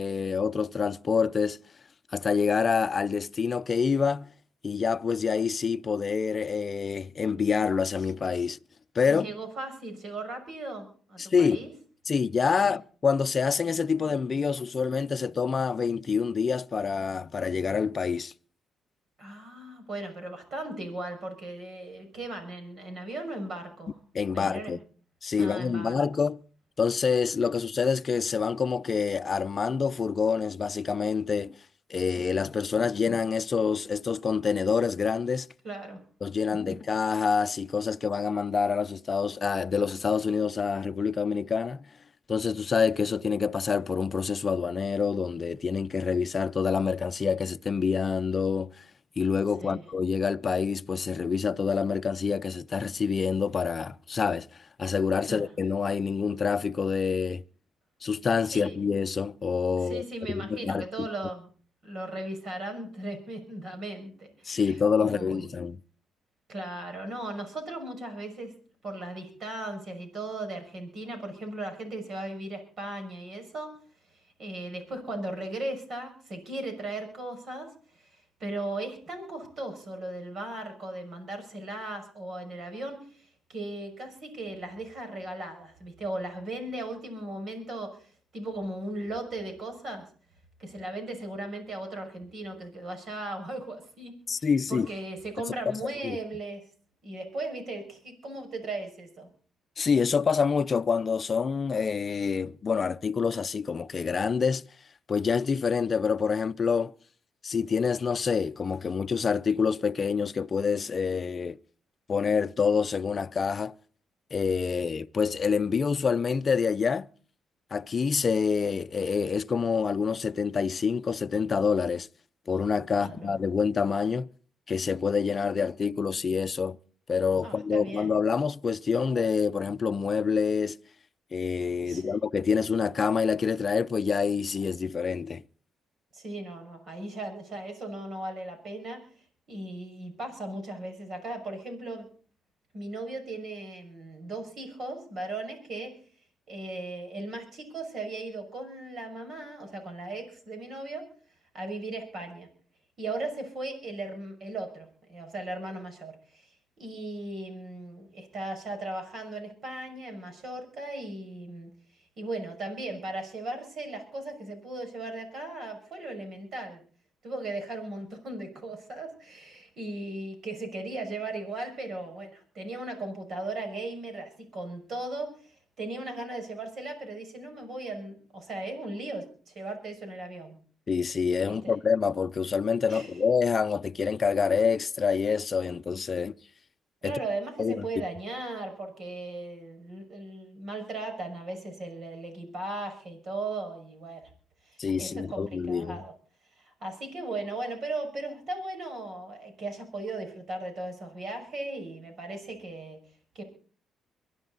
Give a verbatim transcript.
eh, otros transportes hasta llegar a- al destino que iba y ya pues de ahí sí poder eh, enviarlo hacia mi país. ¿Y Pero llegó fácil, llegó rápido a tu sí, país? sí, ya Bien. cuando se hacen ese tipo de envíos usualmente se toma veintiún días para, para llegar al país. Ah, bueno, pero bastante igual, porque eh, ¿qué van? ¿En, en avión o en barco? En En barco. breve. Sí, van Ah, en en barco. barco. Entonces, lo que sucede es que se van como que armando furgones, básicamente. Eh, las personas llenan estos, estos contenedores grandes, Claro. los llenan de cajas y cosas que van a mandar a los Estados, a- de los Estados Unidos a República Dominicana. Entonces, tú sabes que eso tiene que pasar por un proceso aduanero donde tienen que revisar toda la mercancía que se está enviando y luego Sí. cuando llega al país, pues se revisa toda la mercancía que se está recibiendo para, ¿sabes? Asegurarse de Claro. que no hay ningún tráfico de sustancias y Y eso, sí, o sí, me algún imagino que todo narcótico. lo, lo revisarán tremendamente. Sí, todos los Uy, revisan. claro, no, nosotros muchas veces por las distancias y todo de Argentina, por ejemplo, la gente que se va a vivir a España y eso, eh, después cuando regresa se quiere traer cosas, pero es tan costoso lo del barco, de mandárselas o en el avión, que casi que las deja regaladas, ¿viste? O las vende a último momento, tipo como un lote de cosas, que se la vende seguramente a otro argentino que quedó allá o algo así, Sí, sí, porque se eso compran pasa mucho. muebles y después, ¿viste? ¿Qué- ¿Cómo te traes eso? Sí, eso pasa mucho cuando son, eh, bueno, artículos así como que grandes, pues ya es diferente, pero por ejemplo, si tienes, no sé, como que muchos artículos pequeños que puedes eh, poner todos en una caja, eh, pues el envío usualmente de allá, aquí se, eh, eh, es como algunos setenta y cinco, setenta dólares por una caja Claro. de buen tamaño que se puede llenar de artículos y eso. Pero Ah, está cuando, cuando bien. hablamos cuestión de, por ejemplo, muebles, eh, digamos Sí. que tienes una cama y la quieres traer, pues ya ahí sí es diferente. Sí, no, no, ahí ya, ya eso no, no vale la pena y, y pasa muchas veces acá. Por ejemplo, mi novio tiene mm, dos hijos varones que eh, el más chico se había ido con la mamá, o sea, con la ex de mi novio, a vivir a España. Y ahora se fue el, herm- el otro, eh, o sea, el hermano mayor. Y mm, está ya trabajando en España, en Mallorca, y, y bueno, también para llevarse las cosas que se pudo llevar de acá fue lo elemental. Tuvo que dejar un montón de cosas y que se quería llevar igual, pero bueno, tenía una computadora gamer así con todo, tenía unas ganas de llevársela, pero dice, no me voy a, o sea, es un lío llevarte eso en el avión, Y sí, es un ¿viste? problema porque usualmente no te dejan o te quieren cargar extra y eso, y entonces esto Claro, además que es se puede divertido. dañar porque l- l- maltratan a veces el, el equipaje y todo, y bueno, Sí, eso sí, es es un lío. complicado. Así que bueno, bueno, pero, pero está bueno que hayas podido disfrutar de todos esos viajes y me parece que, que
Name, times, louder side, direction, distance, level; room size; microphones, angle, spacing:
voice 1, 0.0-1.6 2.1-4.3 4.6-8.6 8.9-9.3 11.2-11.6 12.1-18.3 24.1-24.8 25.2-26.4 26.8-31.6 31.9-35.5 36.2-41.9 42.3-48.8 49.2-54.5 54.8-57.4 58.0-60.0 60.3-61.1 64.5-65.8 94.3-94.9 95.8-96.2 99.8-104.6 105.1-106.9 107.4-111.6 112.1-113.7 114.3-117.1 117.7-122.1 122.5-124.3 124.7-126.8 127.1-130.8 131.3-135.4 180.9-186.3 187.0-187.1 187.6-187.9 194.8-196.0, left 6 dB, 40° left, 0.6 m, -27 dB
voice 2, 9.1-11.7 12.6-12.7 19.2-24.0 24.3-24.8 25.4-26.0 35.6-36.0 36.5-36.8 49.6-49.8 55.3-55.5 58.5-58.8 59.8-61.5 61.8-65.5 66.5-68.5 68.8-73.7 74.4-77.7 77.9-90.1 90.6-94.1 94.4-96.7 97.0-99.3 122.9-123.3 127.4-128.1 131.9-132.1 136.1-139.0 139.5-142.1 142.7-145.9 146.5-151.0 151.5-152.5 153.0-156.5 156.8-161.7 162.2-166.8 167.2-180.6 181.5-181.7 182.9-183.1 187.0-194.2 194.7-196.1 196.6-203.0 203.3-203.4, right 2 dB, 55° right, 6.0 m, -37 dB
24.0 x 12.0 x 4.0 m
cardioid pair, 90°, 0 cm